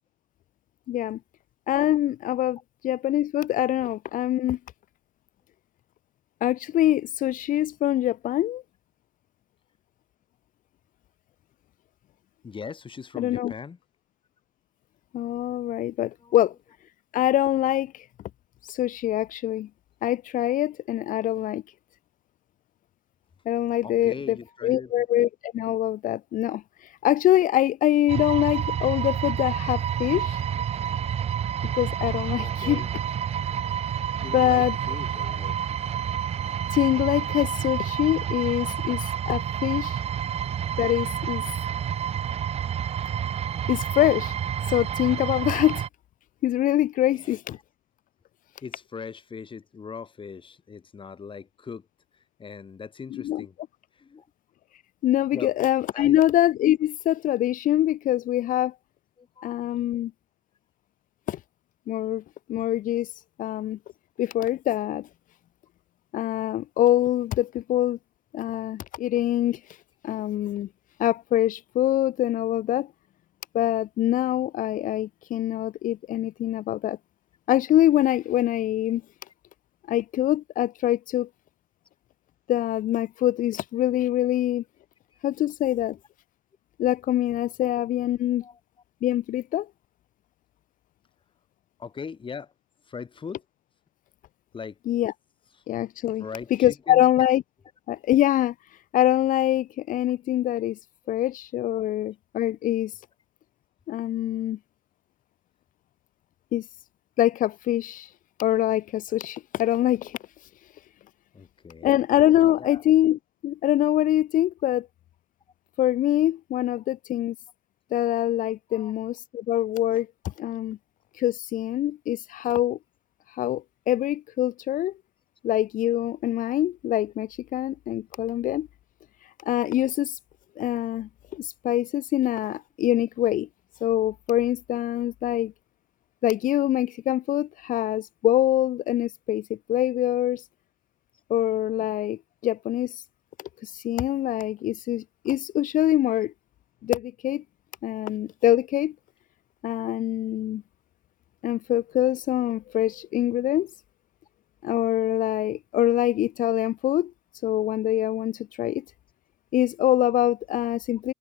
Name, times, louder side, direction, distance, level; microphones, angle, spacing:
voice 1, 0.9-1.2 1.7-2.6 2.8-4.6 6.4-8.6 13.2-13.5 15.1-16.5 17.1-18.1 18.6-19.7 20.0-21.6 23.5-24.4 24.6-30.4 31.8-32.8 34.3-34.8 36.7-40.0 40.8-41.6 43.7-44.3 44.7-45.8 46.4-47.6 53.1-53.4 55.0-58.7 59.4-60.1 61.3-61.4 61.9-62.2 62.5-63.1 63.4-63.8 64.2-65.1 66.1-68.0 68.3-69.8 70.0-70.7 71.0-72.9 73.5-77.0 77.5-79.0 79.9-81.3 82.5-84.6 85.2-86.0 86.8-88.4 89.0-89.7 94.9-95.1 95.7-96.2 96.6-97.4 97.9-100.8 101.1-103.0 103.9-104.6 106.5-106.7 107.2-108.1 108.4-110.5 111.8-114.9 115.8-117.3 117.9-120.1 120.4-120.8 121.1-122.8 123.3-124.9 125.4-128.7 129.2-130.2 130.6-133.5 133.8-135.5 136.2-140.4 141.3-143.0 143.6-146.3 146.8-147.4 147.8-148.9 149.6-150.6 151.4-153.7 154.6-157.1 157.4-158.8 159.5-161.1, left 13 dB, 80° left, 0.6 m, -24 dB
voice 2, 12.4-13.8 16.2-16.4 23.8-25.1 32.4-32.9 34.1-35.5 47.1-47.6 48.6-51.9 52.1-53.6 53.9-54.3 55.3-55.5 55.9-56.2 59.2-59.5 85.6-86.0 88.4-88.6 91.8-92.5 92.8-93.4 94.5-94.8 95.5-95.6 96.2-97.1 111.3-112.0 112.6-112.8 116.6-116.7 118.7-118.9, left 5 dB, 40° left, 7.1 m, -40 dB
rise of the guitar- B a R K M a T T E R, 28.1-45.9, right 9 dB, 50° right, 0.6 m, -29 dB
cardioid pair, 125°, 14 cm